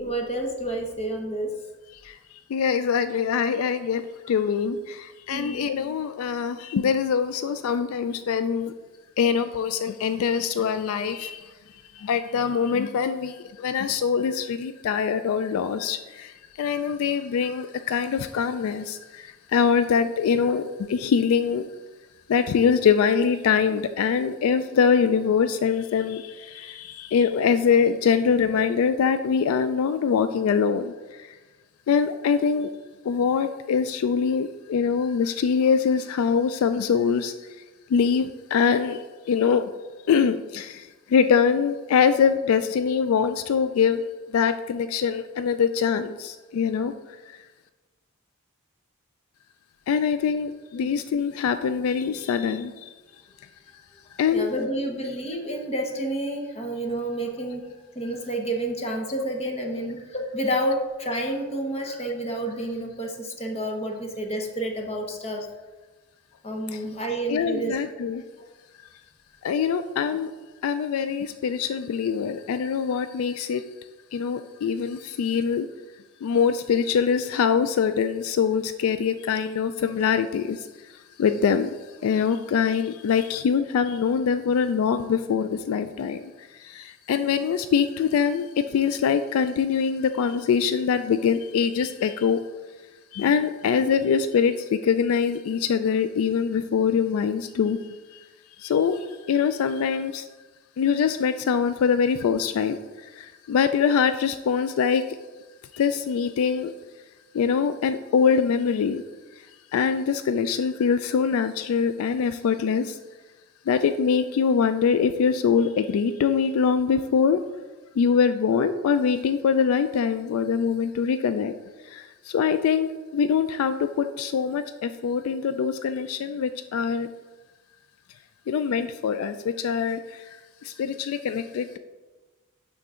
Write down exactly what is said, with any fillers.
What else do I say on this? Yeah, exactly. I, I get what you mean. And you know, uh, there is also sometimes when you know person enters to our life at the moment when we when our soul is really tired or lost, and I know they bring a kind of calmness or that you know healing that feels divinely timed. And if the universe sends them you know, as a gentle reminder that we are not walking alone. And I think what is truly, you know, mysterious is how some souls leave and, you know, return as if destiny wants to give that connection another chance, you know. And I think these things happen very sudden. Yeah, but do And you believe in destiny, uh, you know, making things like giving chances again? I mean, without trying too much, like without being, you know, persistent or what we say, desperate about stuff. Um, I am yeah, curious. exactly. Uh, you know, I'm I'm a very spiritual believer, and you know what makes it, you know, even feel more spiritual is how certain souls carry a kind of familiarities with them. You know, kind like you have known them for a long before this lifetime. And when you speak to them, it feels like continuing the conversation that began ages ago, and as if your spirits recognize each other even before your minds do. So, you know, sometimes you just met someone for the very first time, but your heart responds like this meeting, you know, an old memory. And this connection feels so natural and effortless that it make you wonder if your soul agreed to meet long before you were born or waiting for the right time for the moment to reconnect. So I think we don't have to put so much effort into those connections which are you know meant for us, which are spiritually connected.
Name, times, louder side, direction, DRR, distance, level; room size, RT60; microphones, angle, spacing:
voice 1, 0.0-1.6 5.3-5.7 50.8-50.9 54.3-65.5 66.4-67.7, right 1 dB, 30° left, 2 dB, 0.9 m, -29 dB
voice 2, 2.5-8.7 9.2-11.5 11.9-20.6 20.9-21.6 22.3-31.4 31.9-32.7 33.0-37.3 37.9-39.0 39.3-39.7 40.1-46.9 47.3-47.4 49.9-52.9 54.2-54.5 66.7-66.8 67.3-68.2 69.4-70.3 70.6-73.6 74.1-75.7 76.2-80.7 81.2-81.7 82.0-92.4 93.1-97.8 98.1-98.3 98.6-100.3 100.8-105.0 105.7-106.7 107.3-109.0 109.7-113.0 113.7-117.4 118.0-121.5 121.9-127.1 128.5-130.3 130.6-131.8, left 6 dB, 80° left, 11 dB, 0.3 m, -23 dB
11.5 x 3.9 x 3.7 m, 1.2 s
head